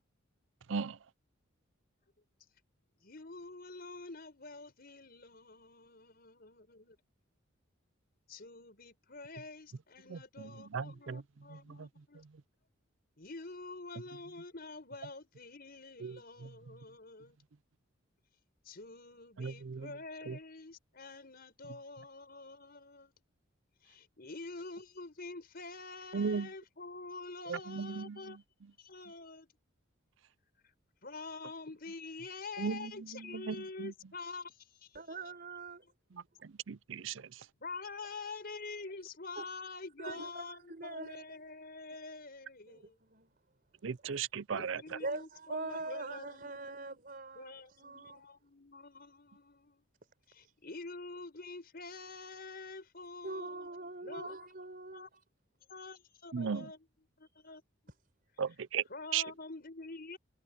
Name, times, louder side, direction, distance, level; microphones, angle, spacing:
voice 1, 3.0-7.0 8.3-12.2 13.2-17.4 18.6-23.1 23.8-28.4 28.8-29.5 31.0-35.0 36.1-36.2 37.6-43.0 44.5-47.0 47.4-49.8 50.3-53.7 54.0-54.4 54.9-55.1 55.7-56.9 57.2-57.6 58.9-60.2, left 3 dB, 50° left, 5.5 m, -47 dB
voice 2, 10.1-11.2 11.5-11.9 12.1-12.3 16.0-16.5 19.4-19.9 20.3-20.4 26.1-26.5 27.5-28.2 32.6-33.9 36.4-37.4 43.8-44.8 56.3-56.7 58.4-58.8 59.1-59.2, right 6 dB, 65° right, 0.5 m, -37 dB
voice 3, 34.9-35.8 37.1-37.2 39.4-39.5 40.0-41.2 42.7-43.3 44.1-44.4 45.0-48.3 50.4-50.5 53.2-55.0, right 2 dB, 45° right, 4.6 m, -43 dB
head